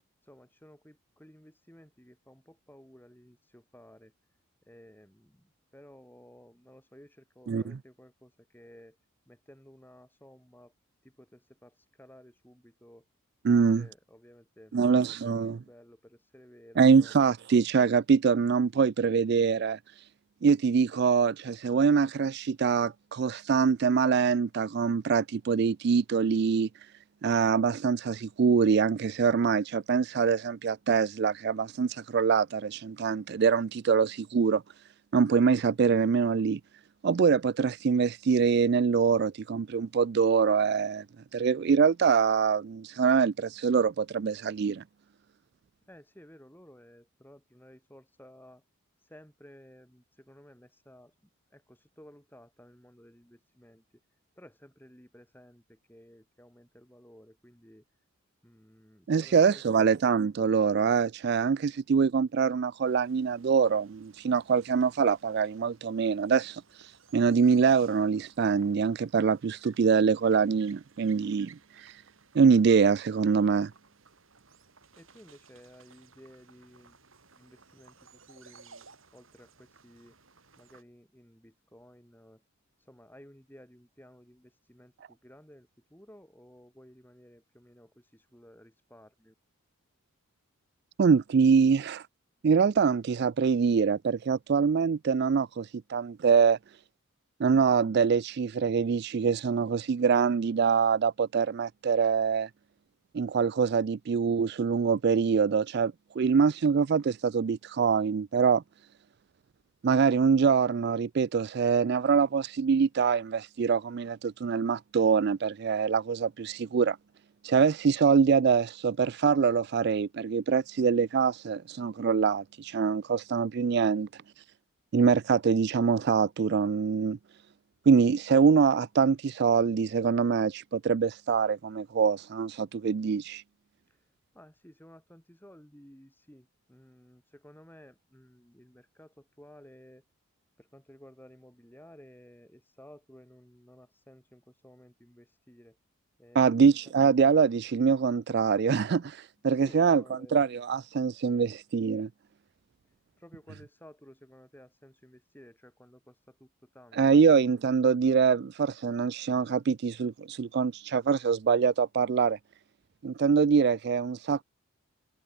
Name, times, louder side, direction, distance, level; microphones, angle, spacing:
voice 1, 0.2-4.1 4.6-9.0 9.3-10.7 11.0-13.1 13.5-17.2 45.9-48.6 49.0-51.1 51.5-54.0 54.3-57.9 58.4-60.0 75.0-77.0 77.4-80.2 80.6-82.4 82.8-89.3 133.9-134.0 134.3-140.0 140.6-145.8 146.2-146.9 149.5-150.4 153.2-157.2, equal, 10° left, 6.5 m, -55 dB
voice 2, 13.4-13.8 14.7-15.6 16.8-19.8 20.4-26.7 27.2-34.6 35.1-36.6 37.0-41.0 41.3-44.8 59.1-71.9 72.3-73.7 91.0-92.0 92.4-96.6 97.4-102.5 103.1-108.6 109.8-117.0 117.4-124.1 124.9-127.2 127.9-133.4 146.4-152.1 157.0-162.4 163.0-164.4, right 6 dB, 50° right, 0.3 m, -24 dB
Costa Rican Oropendolo (Exotic Bird), 62.9-80.8, right 5 dB, 65° right, 4.6 m, -58 dB
head